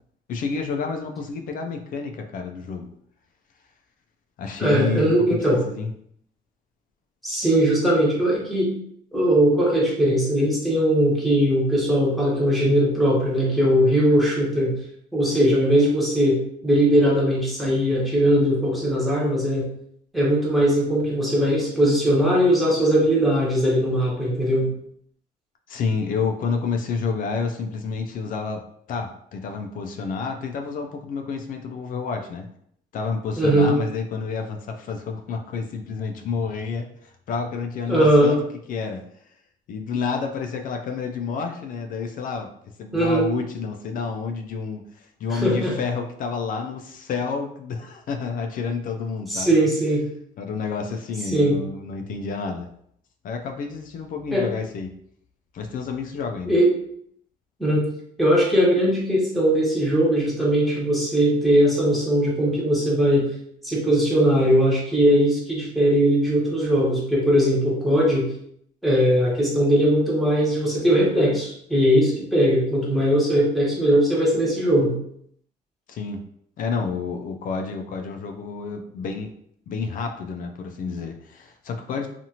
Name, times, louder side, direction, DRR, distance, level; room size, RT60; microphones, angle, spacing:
voice 1, 0.3-2.9 4.4-5.9 25.7-28.6 28.9-32.5 32.9-39.0 39.7-42.5 42.8-49.5 50.4-52.7 53.2-54.9 55.5-56.6 75.9-76.2 76.6-79.3 79.7-82.1, left 5 dB, 55° left, 4 dB, 0.4 m, -29 dB
voice 2, 4.6-5.6 7.2-8.7 9.1-14.7 15.1-19.7 20.1-24.7 33.4-33.7 37.9-38.4 42.9-43.3 45.3-45.8 49.3-50.1 51.3-51.6 54.3-54.5 56.4-56.7 57.6-57.9 58.2-63.3 63.6-68.3 68.8-74.9, equal, ahead, -6 dB, 1.0 m, -20 dB
2.7 x 2.5 x 2.8 m, 0.69 s
cardioid pair, 110°, 17 cm